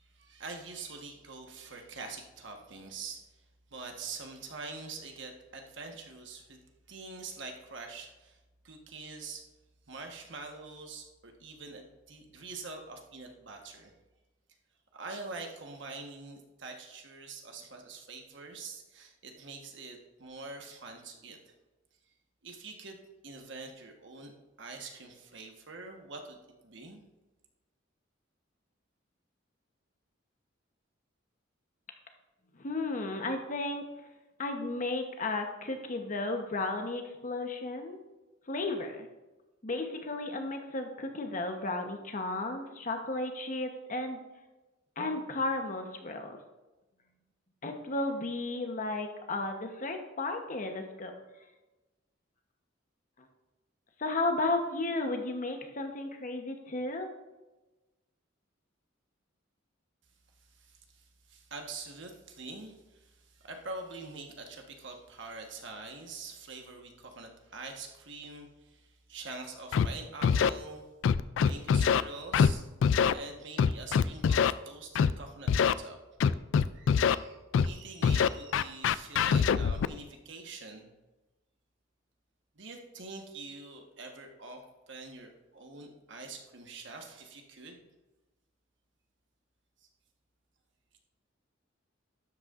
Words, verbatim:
I usually go for classic toppings, but sometimes I get adventurous with things like crushed cookies, marshmallows, or even a di- drizzle of peanut butter. I like combining textures as well as flavors. It makes it more fun to eat. If you could invent your own ice cream flavor, what would it be? Hmm, I think I'd make a cookie dough brownie explosion flavor. Basically a mix of cookie dough brownie chunks, chocolate chips, and and caramel swirls. It will be like a dessert party in a scoop. So how about you? Would you make something crazy too? Absolutely. I probably make a tropical paradise flavor with coconut ice cream, chunks of pineapple, mango swirls, and maybe a sprinkle of toasted coconut on top. Eating it would be feel like a mini vacation. Do you think you ever open your own ice cream shop if you could?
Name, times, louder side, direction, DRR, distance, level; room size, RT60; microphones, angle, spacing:
voice 1, 0.0-3.2 3.7-6.6 6.9-8.4 8.6-9.4 9.9-13.9 14.9-21.5 22.4-24.3 24.6-26.4 26.6-27.0 60.5-70.8 71.4-72.6 73.1-76.0 76.7-80.9 82.5-87.8, right 3 dB, 65° right, 3 dB, 1.3 m, -45 dB
voice 2, 32.6-33.9 34.4-38.0 38.5-39.1 39.6-44.2 45.0-46.4 47.6-51.1 54.0-57.1, left 2 dB, 40° left, 5 dB, 1.0 m, -34 dB
Scratching (performance technique), 69.7-69.9 70.2-70.5 71.0-72.0 72.3-72.5 72.8-73.1 73.6-74.5 75.0-75.1 75.5-75.7 76.2-77.1 77.5-77.7 78.0-79.9, left 7 dB, 65° left, 0.3 m, -24 dB
12.0 x 8.1 x 2.5 m, 1.1 s
head